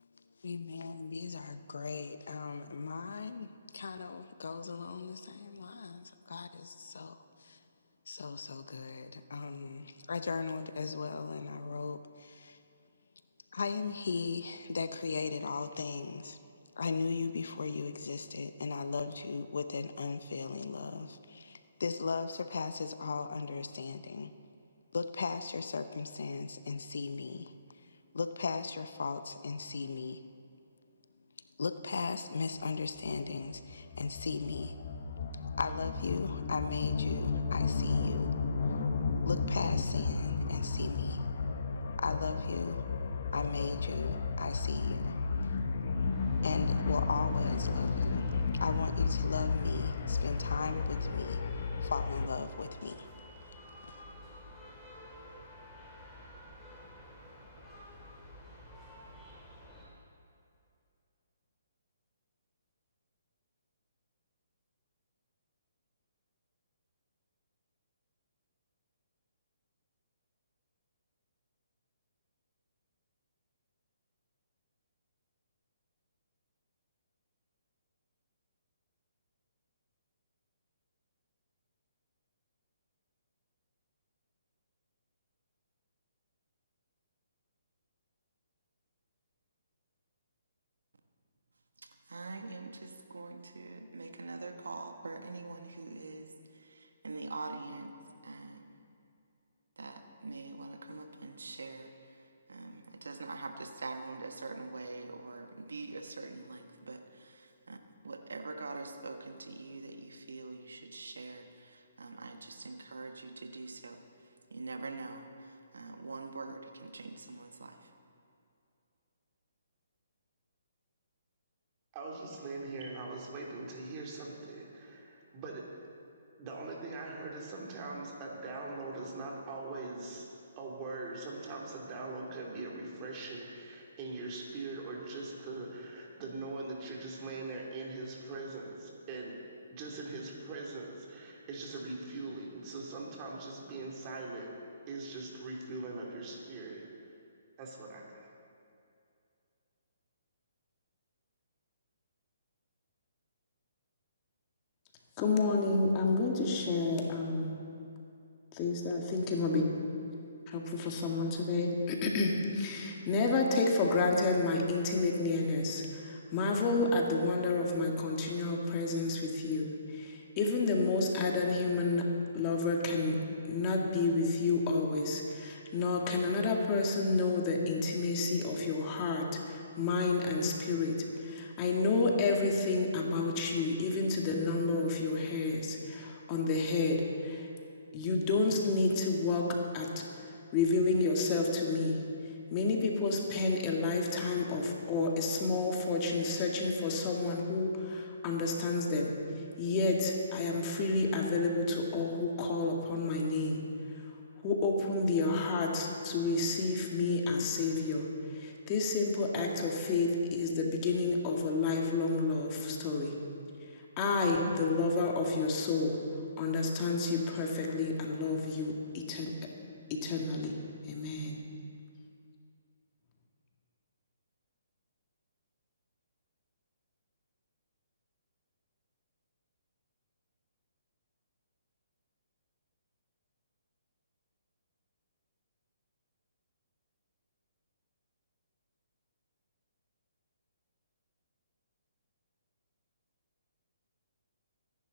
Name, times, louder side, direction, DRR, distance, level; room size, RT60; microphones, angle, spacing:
voice 1, 0.4-7.6 8.1-12.6 13.5-16.4 16.8-24.3 24.9-27.5 27.8-30.2 31.6-34.8 35.6-38.4 39.2-41.3 42.0-42.9 43.3-45.5 46.4-51.4 51.8-53.1 53.9-54.0, left 4 dB, 70° left, 11 dB, 0.7 m, -37 dB
Flanger bomber, 33.0-52.3, left 4 dB, 55° left, 1.0 m, -33 dB
sound 1, 46.1-59.9, equal, 5° left, 3.4 m, -51 dB
voice 2, 91.8-97.9 98.2-98.7 99.8-101.9 102.5-107.8 108.0-114.0 114.5-117.8, right 3 dB, 75° right, 6 dB, 1.3 m, -44 dB
voice 3, 121.9-125.7 126.4-130.3 130.6-139.4 139.7-144.6 144.9-147.1 147.6-148.3, right 2 dB, 30° right, -2 dB, 3.1 m, -41 dB
voice 4, 155.2-157.6 158.5-159.7 160.5-172.0 172.3-173.2 173.5-187.5 187.9-190.1 190.5-192.0 192.5-199.2 199.6-203.6 204.4-213.2 214.0-216.0 216.4-219.3 219.9-220.6 220.9-221.4, left 3 dB, 30° left, 1 dB, 2.1 m, -30 dB
24.0 x 11.0 x 4.1 m, 2.5 s
figure-of-eight pair, 140°, 0 cm